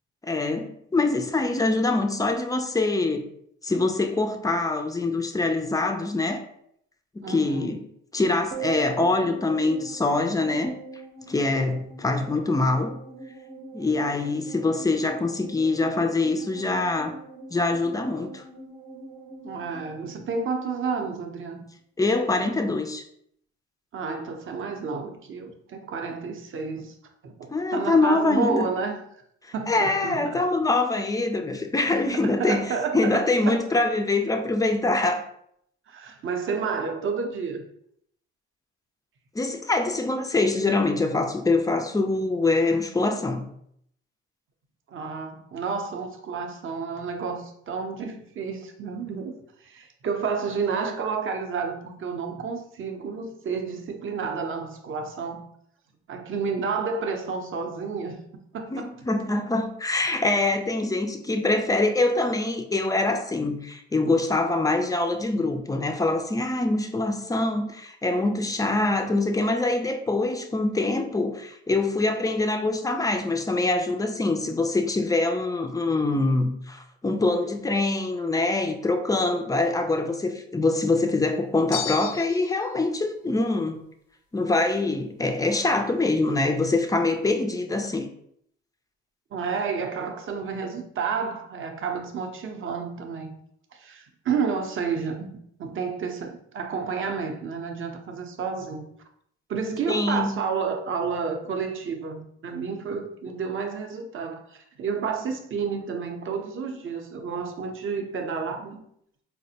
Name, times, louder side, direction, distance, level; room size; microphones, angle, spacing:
voice 1, 0.2-3.3 3.6-6.4 7.1-7.8 8.1-10.8 11.3-12.9 13.7-17.2 17.5-18.4 22.0-23.0 27.5-28.7 29.4-35.2 39.3-43.5 58.7-83.8 84.3-88.1 99.9-100.4, left 2 dB, 10° left, 0.3 m, -24 dB
voice 2, 7.2-7.7 19.4-21.6 23.9-26.9 27.2-29.0 29.5-30.4 31.9-33.6 35.9-37.6 44.9-55.4 56.1-58.2 58.5-58.9 60.0-60.1 89.3-93.3 93.7-98.8 99.5-104.4 104.8-108.9, right 5 dB, 45° right, 0.6 m, -30 dB
sound 1, 8.5-21.0 21.3-21.4, right 4 dB, 85° right, 0.9 m, -42 dB
sound 2, 81.7-82.7, left 10 dB, 70° left, 0.4 m, -33 dB
4.1 x 2.0 x 2.7 m
supercardioid pair, 75°, 30 cm